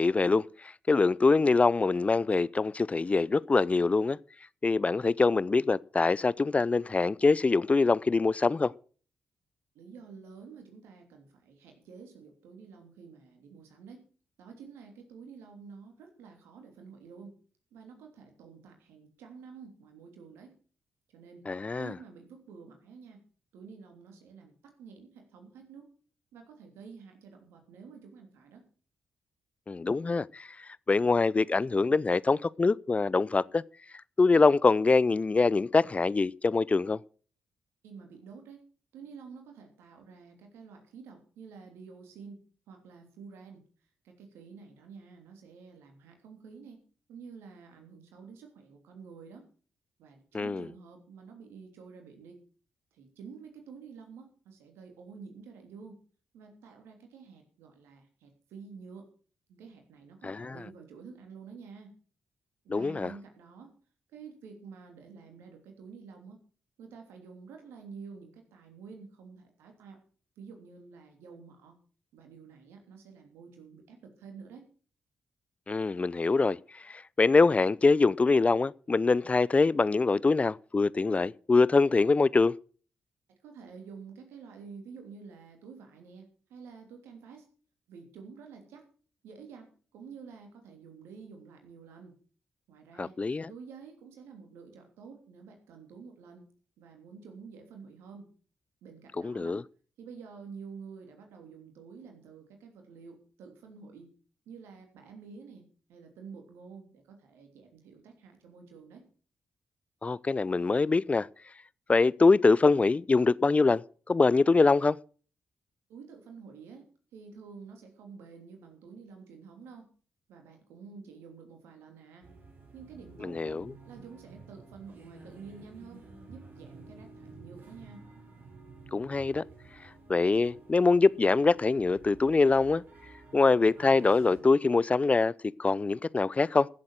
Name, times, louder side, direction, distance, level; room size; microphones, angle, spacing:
voice 1, 0.0-4.2 4.6-8.7 21.5-21.9 29.7-33.6 34.2-37.0 50.3-50.7 60.2-60.6 62.7-63.1 75.7-82.6 93.0-93.5 99.2-99.6 110.0-111.3 111.9-113.8 114.1-115.0 123.2-123.7 128.9-129.4 130.1-132.8 133.3-135.3 135.6-136.7, left 3 dB, 35° left, 0.5 m, -24 dB
voice 2, 9.7-14.0 14.4-17.4 17.7-20.5 21.1-23.2 23.5-25.9 26.3-28.6 37.8-38.6 38.9-42.4 42.7-43.6 44.0-46.8 47.1-49.5 50.0-52.4 52.9-56.0 56.3-59.1 59.5-61.9 62.6-63.7 64.1-66.4 66.8-70.0 70.4-71.8 72.1-74.7 83.4-87.4 87.9-88.8 89.2-92.1 92.7-93.2 93.5-96.5 96.8-98.3 98.8-99.6 100.0-104.1 104.5-109.0 115.9-116.9 117.1-119.9 120.3-122.3 122.7-123.6 123.8-126.0 126.3-128.0, right 5 dB, 80° right, 3.1 m, -49 dB
sound 1, 122.2-134.4, right 3 dB, 55° right, 4.7 m, -51 dB
15.0 x 7.8 x 6.3 m
hypercardioid pair, 45°, 4 cm